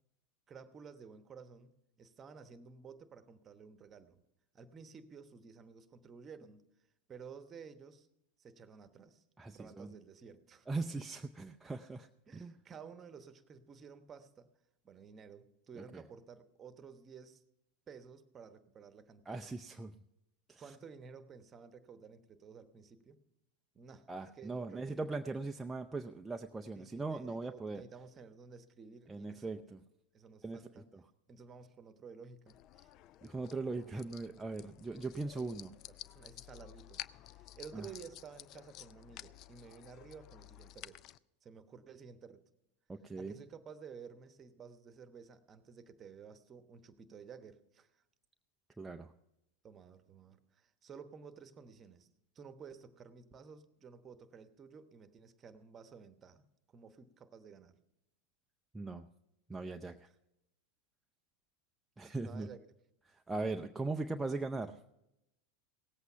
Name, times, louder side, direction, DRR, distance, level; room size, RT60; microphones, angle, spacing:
voice 1, 0.5-4.2 4.5-6.6 7.1-8.1 8.4-11.1 12.3-14.5 14.8-17.4 17.9-19.5 20.6-23.2 23.7-24.1 24.3-25.0 26.7-29.6 30.1-30.9 31.3-32.9 33.7-33.8 35.4-41.0 41.4-42.4 43.2-48.0 49.6-52.1 52.3-56.4 56.7-57.7 60.0-60.1 62.2-62.7, right 6 dB, 30° right, 11 dB, 1.0 m, -53 dB
voice 2, 9.4-9.9 10.7-12.6 15.8-16.0 19.3-19.9 20.5-20.6 24.1-27.8 29.1-29.8 30.4-30.6 33.2-35.7 37.7-37.8 42.9-43.3 48.8-49.1 58.7-59.1 59.5-60.1 62.0-62.5 63.1-64.8, right 3 dB, 10° right, 5 dB, 0.5 m, -40 dB
sound 1, 32.5-41.2, left 14 dB, 50° left, 0.4 m, -52 dB
17.5 x 8.2 x 5.6 m, 0.87 s
hypercardioid pair, 90°, 0 cm